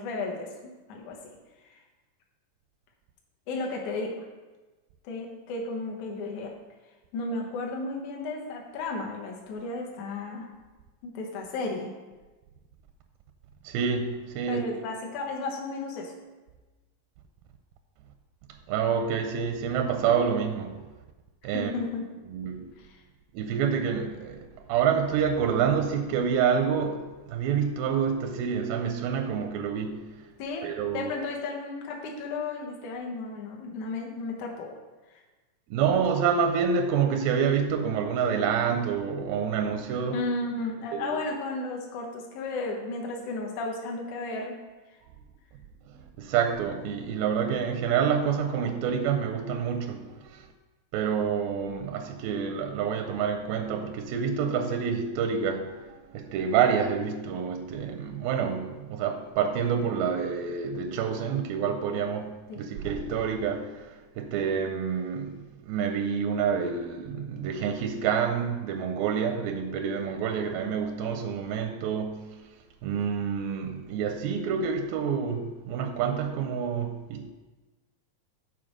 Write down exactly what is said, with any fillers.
rebeldes, algo así. Y lo que te digo, te, que como que yo dije, no me acuerdo muy bien de esta trama, de la historia de esta, de esta serie. Sí, sí. Pero es, básica, es más o menos eso. Ah, ok, sí, sí me ha pasado lo mismo. Eh, y fíjate que ahora me estoy acordando si es que había algo, había visto algo de esta serie, o sea, me suena como que lo vi, Sí, de pero pronto viste algún capítulo y dijiste, ay, no, no, no me, no me atrapó. no, o sea, más bien es como que si había visto como algún adelanto o un anuncio. Ujú. Ah, ah, bueno, con los cortos que ve, mientras que uno está buscando qué ver. Exacto, y, y la verdad que en general las cosas como históricas me gustan mucho, pero así que la, la voy a tomar en cuenta porque sí he visto otras series históricas, este, varias he visto, este, bueno, o sea, partiendo por la de, de Chosen, que igual podríamos Sí. decir que es histórica, este, mm, me vi una del, de Genghis Khan, de Mongolia, del Imperio de Mongolia, que también me gustó en su momento. Mm, y así creo que he visto unas cuantas como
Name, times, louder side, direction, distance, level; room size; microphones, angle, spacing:
voice 1, 0.0-1.4 1.6-1.8 3.5-4.3 5.0-6.5 7.1-10.5 11.0-11.9 14.5-16.1 21.5-22.1 22.8-23.0 30.4-34.8 35.1-35.2 40.1-44.6 62.5-62.8, left 3 dB, 65° left, 2.3 m, -34 dB
voice 2, 13.6-14.8 18.7-20.8 21.4-21.7 22.3-22.7 23.3-24.4 24.7-30.2 30.6-31.1 35.7-40.2 40.9-41.2 46.2-50.5 50.9-63.8 64.2-72.4 72.8-77.3, right 7 dB, 85° right, 2.3 m, -28 dB
7.2 x 4.7 x 6.3 m
omnidirectional pair, 4.1 m